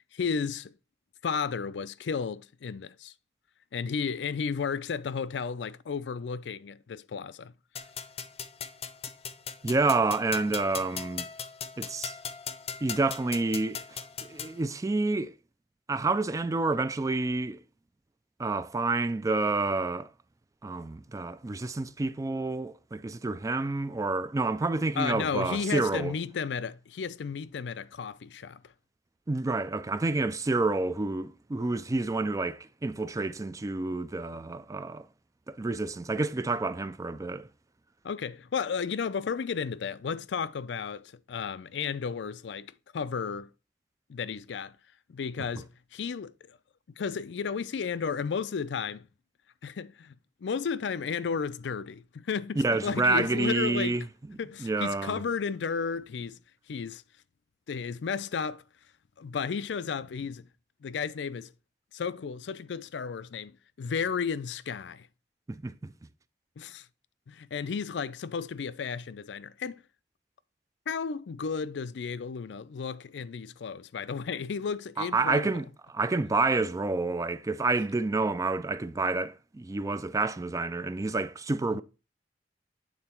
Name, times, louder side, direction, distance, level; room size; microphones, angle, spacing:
voice 1, 0.1-0.7 1.2-3.1 3.7-7.5 25.0-28.6 38.0-43.5 44.1-44.8 45.1-46.6 47.0-49.1 49.6-50.1 50.4-54.0 54.4-56.4 56.7-57.0 57.7-58.6 59.2-60.5 60.8-61.5 61.9-63.5 63.8-65.1 66.6-66.9 67.3-69.8 70.9-75.5 76.6-76.7 81.7-81.8, left 6 dB, 80° left, 0.4 m, -33 dB
sound 1, 7.8-14.6, left 7 dB, 35° left, 0.6 m, -39 dB
voice 2, 9.6-11.3 11.8-12.2 12.8-15.3 15.9-17.6 18.4-20.1 20.6-26.1 29.3-35.1 35.5-37.5 52.6-54.0 54.6-55.2 65.5-65.9 75.0-81.8, right 3 dB, 20° right, 0.3 m, -29 dB
8.8 x 3.9 x 4.3 m
head